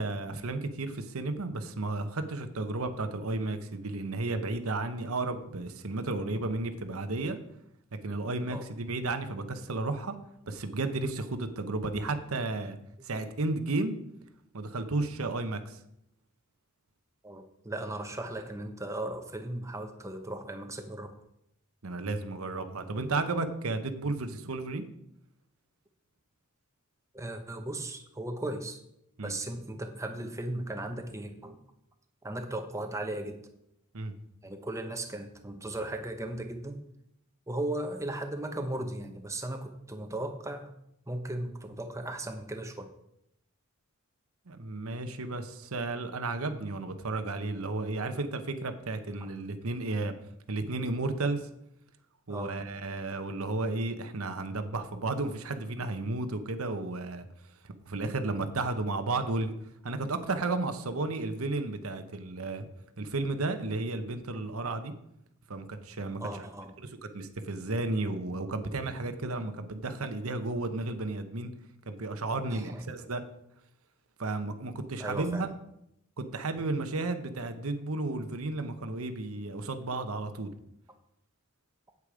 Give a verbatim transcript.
افلام كتير في السينما، بس ما خدتش التجربه بتاعت الاي ماكس دي لان هي بعيده عني. اقرب السينمات القريبه مني بتبقى عاديه، لكن الاي ماكس دي بعيده عني فبكسل اروحها. بس بجد نفسي اخد التجربه دي. حتى ساعه اند جيم ما دخلتوش اي ماكس. لا انا ارشح لك ان انت اقرا فيلم حاول تروح اي ماكس تجربه. انا لازم اجربها. طب انت عجبك ديد بول فيرسس وولفرين؟ آه بص هو كويس، بس انت انت قبل الفيلم كان عندك ايه؟ عندك توقعات عاليه جدا. امم يعني كل الناس كانت منتظره حاجه جامده جدا، وهو الى حد ما كان مرضي يعني. بس انا كنت متوقع، ممكن كنت متوقع احسن من كده شويه. ماشي، بس انا عجبني وانا بتفرج عليه. اللي هو ايه، عارف انت الفكره بتاعت ان الاتنين ايه، الاتنين امورتالز، اه واللي هو ايه، احنا هندبح في بعض ومفيش حد فينا هيموت وكده و- وفي الاخر لما اتحدوا مع بعض وال... انا كانت اكتر حاجه معصباني الفيلن بتاعت ال- الفيلم ده، اللي هي البنت القرعه دي. فما كانتش ما اه كانتش عاجباني اه خالص، وكانت مستفزاني و... وكانت بتعمل حاجات كده لما كانت بتدخل ايديها جوه دماغ البني ادمين. كان بيشعرني الاحساس ده، فما ما كنتش ايوه فعلا. حاببها. كنت حابب المشاهد بتاعت ديدبول وولفرين لما كانوا ايه بي قصاد بعض على طول.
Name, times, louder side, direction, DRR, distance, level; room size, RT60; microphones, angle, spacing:
voice 1, 0.0-7.4 8.0-10.2 10.5-12.8 13.0-14.0 14.5-15.8 21.8-24.8 29.2-29.3 33.9-34.1 44.5-50.1 50.5-51.5 52.3-62.7 63.0-64.9 65.5-66.5 66.8-71.5 71.9-73.2 74.2-75.5 76.2-80.5, right 2 dB, 90° right, 8 dB, 1.0 m, -33 dB
voice 2, 17.2-21.1 27.1-28.8 29.2-31.6 32.2-33.4 34.4-36.8 37.5-40.7 41.1-42.9 49.2-49.3 52.3-52.6 66.2-66.7 72.5-72.8 75.0-75.5, right 1 dB, 15° right, 5 dB, 0.9 m, -37 dB
8.4 x 8.3 x 5.0 m, 0.78 s
head